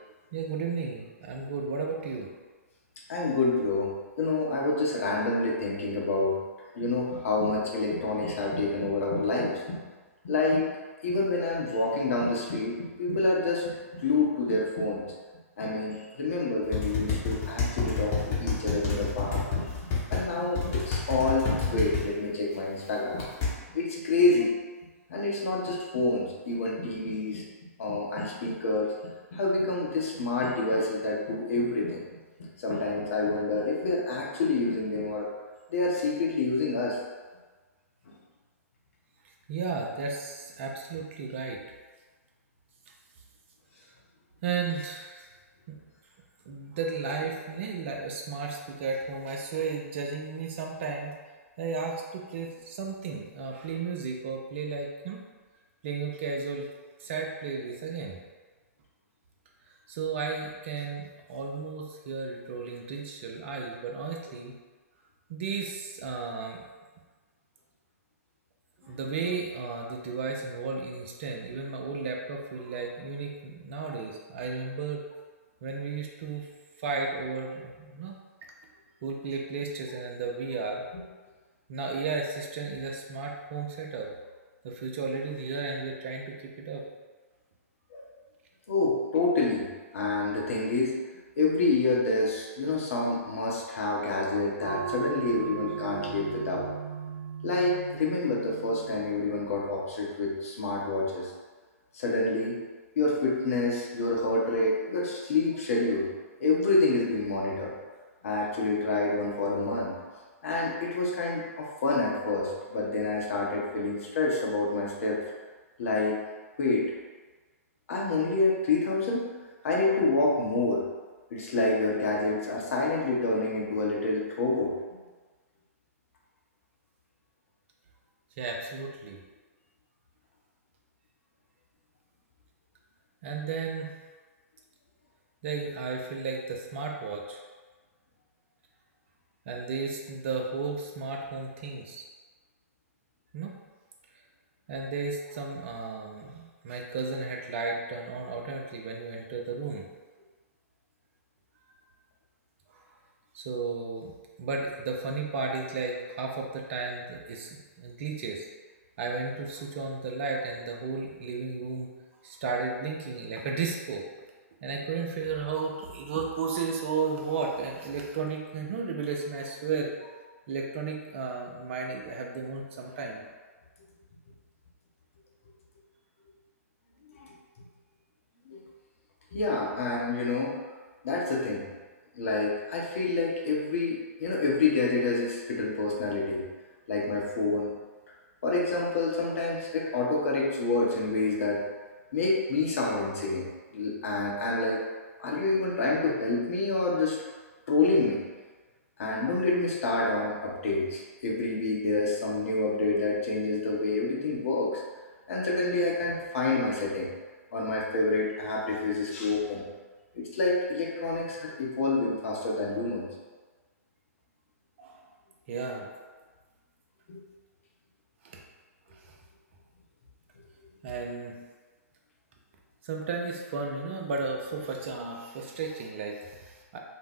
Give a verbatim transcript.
Yeah, good evening. I'm good. What about you? I'm good, bro. You know, I was just randomly thinking about, you know, how much electronics have taken over our lives. Like, even when I'm walking down the street, people are just glued to their phones. I mean, remember when we used to actually talk to each other in the park? And now it's all, wait, let me check my Instagram. It's crazy. And it's not just phones, even T Vs uh, and speakers have become these smart devices that do everything. Sometimes I wonder if we're actually using them or they are secretly using us. Yeah, that's absolutely right. And the life, ne, like a smart speaker at home, I swear, is judging me sometime. I ask to play something, uh, play music or play like, you know, playing a casual sad playlist again. So I can almost hear it rolling digital eyes, but honestly, these uh, the way uh, the device evolved in instant, even my old laptop feel like unique nowadays. I remember when we used to fight over, you know, who will play PlayStation and the V R. Now A I assistant is a smart home setup. The future already is here and we are trying to keep it up. Oh, totally. And the thing is, every year there's, you know, some must-have gadget that suddenly everyone can't live without. Like, remember the first time everyone got obsessed with smartwatches. Suddenly, your fitness, your heart rate, your sleep schedule, everything is being monitored. I actually tried one for a month, and it was kind of fun at first, but then I started feeling stressed about my steps. Like, wait, I'm only at three thousand? I need to walk more. It's like your gadgets are silently turning into a little robot. Yeah, absolutely. And then like I feel like the smartwatch and this the whole smart home things. You know? And there is some um, my cousin had light turn on automatically when you enter the room. So, but the funny part is like half of the time is glitches. I went to switch on the light and the whole living room started blinking like a disco, and I couldn't figure out it was possessed or what. And electronic, you know, revelation. I swear, electronic uh, mind have the mood sometime. Yeah, and you know, that's the thing. Like, I feel like every, you know, every gadget has its hidden personality. Like my phone. For example, sometimes it autocorrects words in ways that make me sound insane. And I'm like, are you even trying to help me or just trolling me? And don't get me started on updates. Every week there's some new update that changes the way everything works. And suddenly I can't find my setting or my favorite app refuses to open. It's like electronics are evolving faster than humans. Yeah, and sometimes it's fun, you know, but also frustrating. Like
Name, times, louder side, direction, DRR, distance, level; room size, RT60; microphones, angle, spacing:
voice 1, 0.3-2.3 39.5-41.6 44.4-45.3 45.7-45.8 46.5-51.2 51.6-55.2 55.8-56.7 57.0-58.2 59.9-64.5 65.3-66.6 68.9-75.0 75.6-76.5 76.8-78.1 79.0-80.9 81.7-84.1 84.6-86.8 128.4-129.2 133.2-133.9 135.4-137.4 139.5-142.0 143.3-143.5 144.7-149.8 153.3-154.1 154.4-158.4 159.0-161.9 162.2-164.0 164.6-169.9 170.5-173.2 214.8-215.0 215.5-215.9 218.2-218.4 220.8-221.4 222.8-226.8, right 4 dB, 50° right, 1 dB, 0.5 m, -34 dB
voice 2, 3.1-3.9 4.2-6.4 6.7-9.8 10.2-10.7 11.0-15.1 15.6-19.7 20.1-23.3 23.7-24.5 25.1-27.5 27.8-32.0 32.4-35.3 35.7-37.0 80.9-81.0 87.9-88.0 88.7-89.7 89.9-91.0 91.4-96.7 97.4-101.3 101.9-102.6 103.0-106.1 106.4-107.7 108.2-110.0 110.4-115.2 115.8-116.2 116.6-116.9 117.9-119.3 119.6-120.8 121.3-125.0 177.1-177.3 178.5-178.6 179.3-180.5 181.0-181.7 182.1-186.4 186.9-187.7 188.4-191.6 192.1-193.5 193.7-194.9 195.2-197.2 197.7-198.2 199.0-204.8 205.3-207.1 207.5-209.6 210.1-213.1 217.1-217.2, left 3 dB, 60° left, -2 dB, 0.7 m, -28 dB
sound 1, 16.7-20.2 20.5-22.0 23.2-23.5, left 5 dB, 25° left, 0.8 m, -28 dB
Bell Echo, 94.6-99.7, right 8 dB, 5° right, 0.9 m, -38 dB
2.5 x 2.1 x 3.4 m, 1.4 s
figure-of-eight pair, 120°, 8 cm